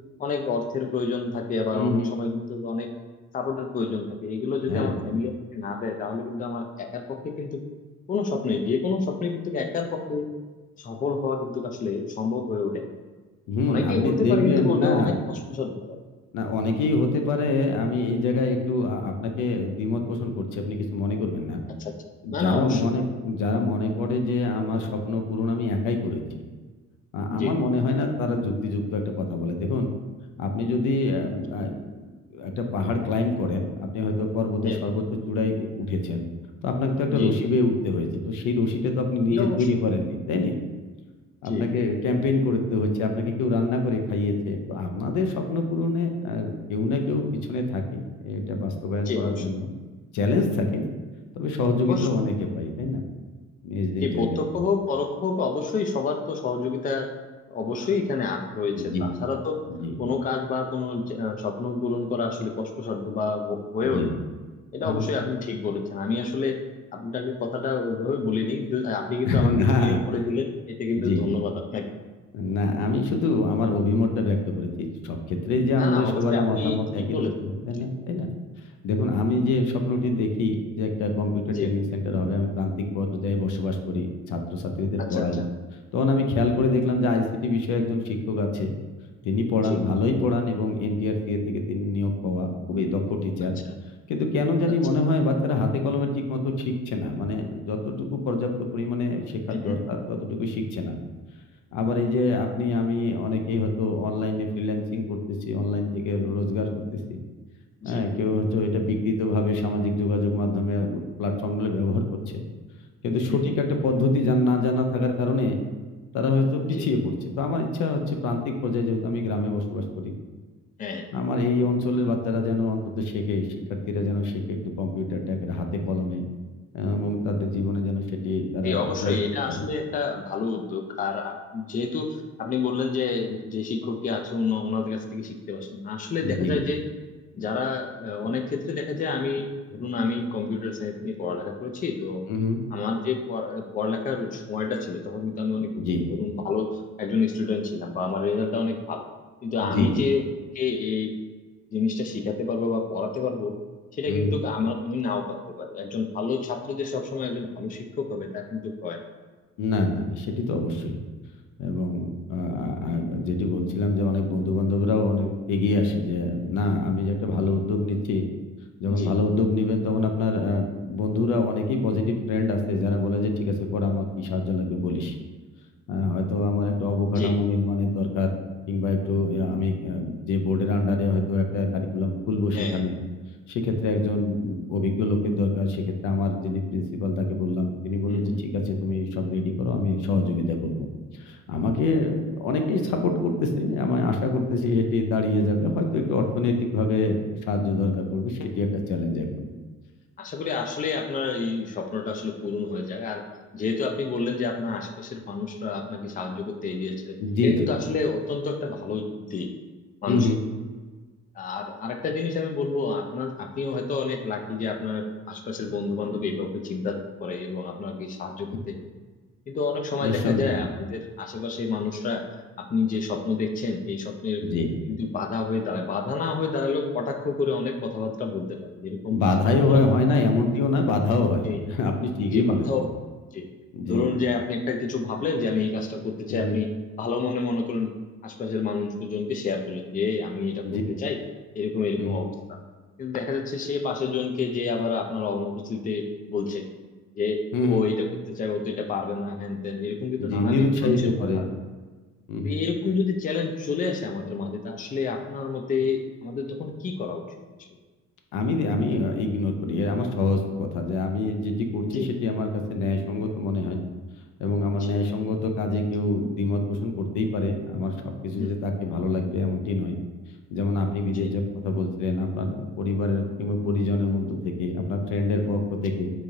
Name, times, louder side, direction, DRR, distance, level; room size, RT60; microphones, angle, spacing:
voice 1, 0.2-2.9 3.3-7.6 8.1-10.3 10.8-12.8 13.7-16.0 21.8-21.9 22.3-22.9 27.3-27.5 34.6-34.9 37.1-37.3 39.3-39.6 41.4-41.7 49.1-49.5 51.8-52.1 54.0-57.1 57.5-59.5 60.0-64.3 64.7-66.6 66.9-71.8 75.7-77.3 77.8-77.9 81.5-81.7 85.1-85.5 89.6-89.8 93.7-93.8 94.6-94.7 99.5-99.8 107.8-108.0 113.3-113.5 116.7-116.8 120.8-121.1 128.6-136.8 137.3-142.2 142.7-145.7 146.1-149.0 149.4-150.2 150.5-151.1 151.7-153.5 153.9-159.0 168.9-169.1 177.2-177.4 182.5-182.8 188.1-188.4 200.2-203.2 203.5-207.2 207.4-209.5 210.0-210.4 211.4-218.9 219.5-222.4 222.7-224.4 224.9-229.2 229.7-229.8 231.4-231.6 232.3-232.8 233.3-233.4 233.8-236.7 237.0-237.9 238.2-241.2 241.5-242.3 243.0-246.6 247.2-247.4 247.7-248.1 248.3-251.1 251.3-251.4 252.4-257.2 257.6-257.7 261.8-262.1 264.8-265.0 268.4-268.5 271.1-271.3, left 4 dB, 30° left, 4 dB, 0.4 m, -28 dB
voice 2, 1.7-2.1 4.7-5.0 13.5-15.2 16.3-21.6 22.2-26.2 27.1-29.9 30.4-32.1 32.3-36.2 36.6-40.6 41.4-49.7 50.1-50.8 51.3-53.1 53.6-54.4 58.7-59.0 59.7-60.0 63.8-64.1 64.8-65.1 69.3-70.0 71.0-71.3 72.3-77.2 77.7-78.3 78.8-85.4 85.9-88.7 89.2-93.6 94.1-101.0 101.7-107.2 107.8-112.4 113.0-115.6 116.1-120.1 121.1-126.2 126.7-129.2 129.5-129.6 136.2-136.6 142.3-142.6 145.7-146.1 149.6-150.0 154.1-154.4 159.6-161.0 161.6-168.2 168.8-175.1 175.9-178.3 178.7-182.9 183.5-190.9 191.1-197.2 197.5-199.5 207.2-207.7 210.1-210.4 220.0-220.6 224.4-224.7 229.1-232.7 233.7-234.1 236.3-236.6 240.6-240.8 242.0-242.2 247.5-247.8 250.2-251.5 252.3-252.6 258.3-263.8 264.4-267.9 268.2-269.9 270.5-276.1, left 3 dB, 90° left, 4 dB, 0.5 m, -25 dB
3.6 x 3.1 x 2.6 m, 1.3 s
cardioid pair, 90°, 30 cm